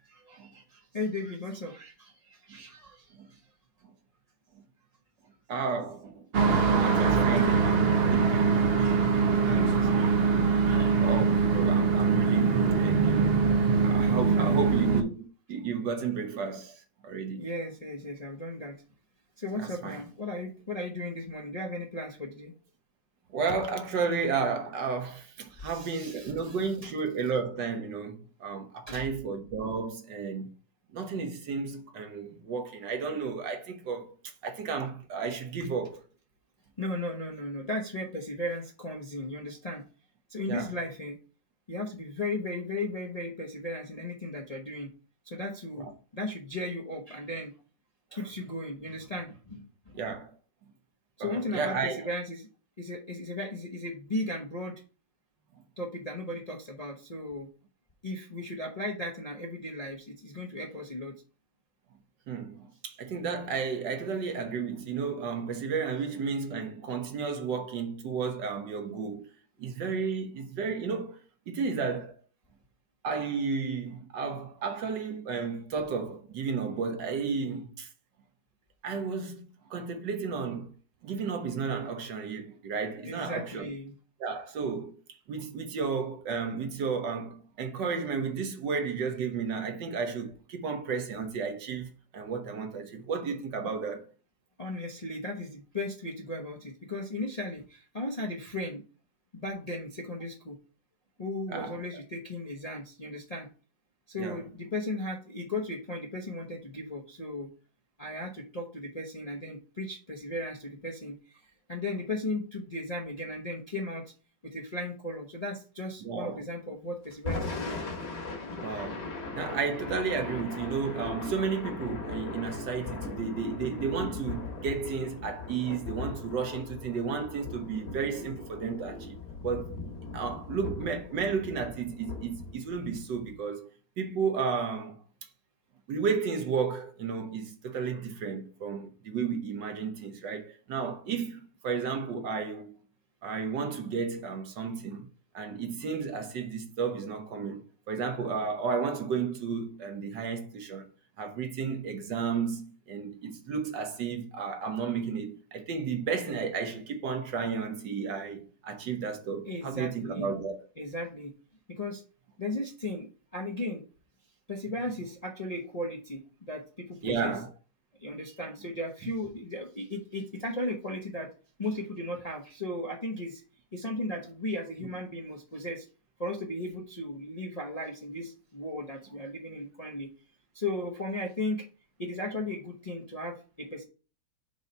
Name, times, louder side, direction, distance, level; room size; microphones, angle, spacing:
voice 1, 0.0-3.4 7.0-7.7 9.4-10.3 14.1-14.8 17.4-18.8 19.4-22.5 25.6-26.6 26.8-26.9 28.9-29.1 35.6-35.7 36.8-39.8 40.3-41.2 41.7-44.9 45.2-47.5 48.1-50.0 51.2-52.5 52.8-54.8 55.8-57.5 58.0-61.2 83.0-84.0 93.6-93.7 94.6-98.8 99.3-100.6 101.2-103.5 104.1-107.5 108.0-111.4 111.7-114.1 114.4-117.8 159.5-160.3 160.8-161.3 161.7-162.0 162.4-163.8 164.5-167.3 168.0-171.3 171.6-173.4 173.7-175.9 176.2-180.1 180.5-181.6 182.0-183.8, left 1 dB, 35° left, 0.7 m, -36 dB
voice 2, 5.5-6.3 6.7-8.6 11.0-17.4 19.5-20.0 23.3-30.5 30.9-36.0 40.5-40.7 48.1-48.2 49.9-50.3 51.2-52.0 62.3-69.3 69.6-72.2 73.0-77.9 78.8-79.4 79.7-80.7 81.0-83.7 84.2-85.0 85.3-94.0 101.5-101.8 104.2-104.4 116.0-116.4 118.6-129.2 129.4-129.8 130.1-133.7 134.0-135.0 135.9-142.7 143.2-145.1 145.3-147.6 147.9-150.9 151.2-160.7 167.0-167.5 174.8-174.9, right 5 dB, 70° right, 1.6 m, -33 dB
sound 1, 6.3-15.0, right 5 dB, 50° right, 0.7 m, -23 dB
Thunder / Rain, 117.1-133.4, left 3 dB, 65° left, 2.0 m, -39 dB
4.7 x 4.0 x 5.4 m
omnidirectional pair, 2.0 m